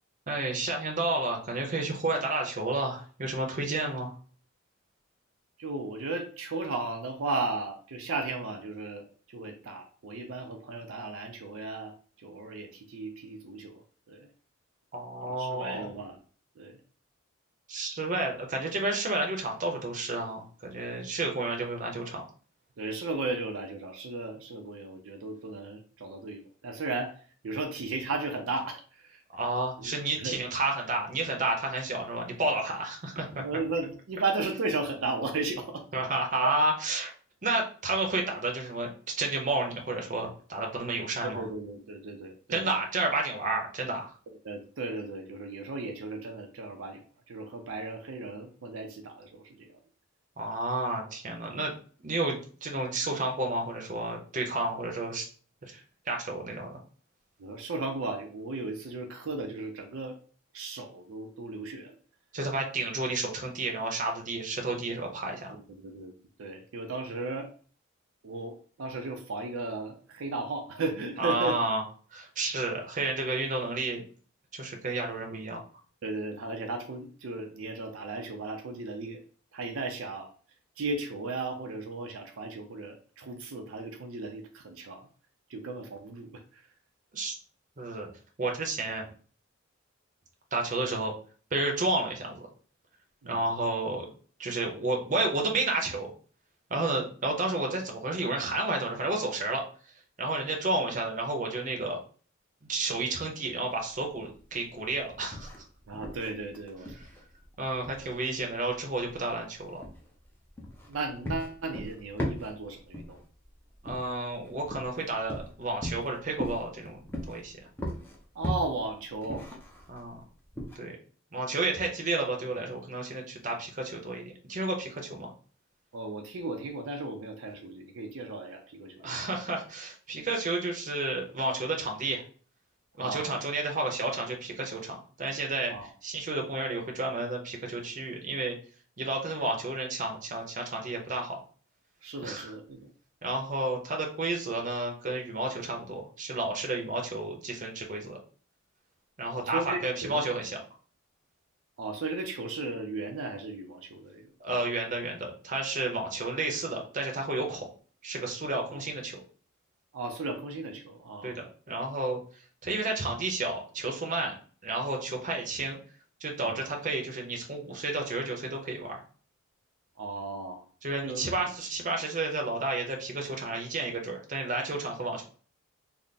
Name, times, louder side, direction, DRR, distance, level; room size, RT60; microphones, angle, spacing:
voice 1, 0.3-4.1 14.9-15.9 17.7-22.2 29.3-33.4 35.9-37.1 37.4-41.4 42.5-44.1 50.4-51.7 52.0-55.3 55.6-56.8 62.3-65.6 71.2-71.8 72.1-74.0 74.5-75.6 87.1-87.4 87.8-88.1 88.4-89.0 90.5-91.1 91.5-92.5 93.3-94.1 94.4-96.1 96.7-99.6 100.2-102.0 102.6-105.6 106.9-107.1 107.6-109.8 113.8-117.0 117.3-117.6 119.9-120.2 120.8-121.0 121.3-124.2 124.5-125.3 129.0-132.2 133.0-135.7 136.0-138.5 139.0-141.4 142.2-142.5 143.2-148.2 149.2-150.6 154.4-157.7 158.0-159.2 161.2-162.2 162.6-164.3 164.6-165.8 166.2-169.0 170.8-175.2, right 2 dB, 40° right, 1 dB, 0.7 m, -31 dB
voice 2, 5.6-9.1 9.3-13.8 14.1-14.3 15.3-16.2 16.6-16.8 22.8-27.2 27.4-29.2 29.8-30.4 33.4-35.8 36.4-36.5 41.2-42.7 44.4-49.8 57.4-60.1 60.5-61.9 65.5-66.1 66.4-67.5 68.2-71.6 76.0-79.2 79.5-80.3 80.8-85.1 85.5-86.6 93.2-93.4 105.9-107.0 110.9-113.2 118.4-119.5 125.9-129.3 133.0-133.4 135.7-135.9 142.0-142.9 149.4-150.2 151.8-154.3 159.9-161.5 166.4-166.6 170.0-170.6 171.0-171.2, right 3 dB, 75° right, 4 dB, 0.5 m, -35 dB
sound 1, 103.7-120.8, equal, 10° left, 0.6 m, -39 dB
3.4 x 2.1 x 3.9 m, 0.41 s
head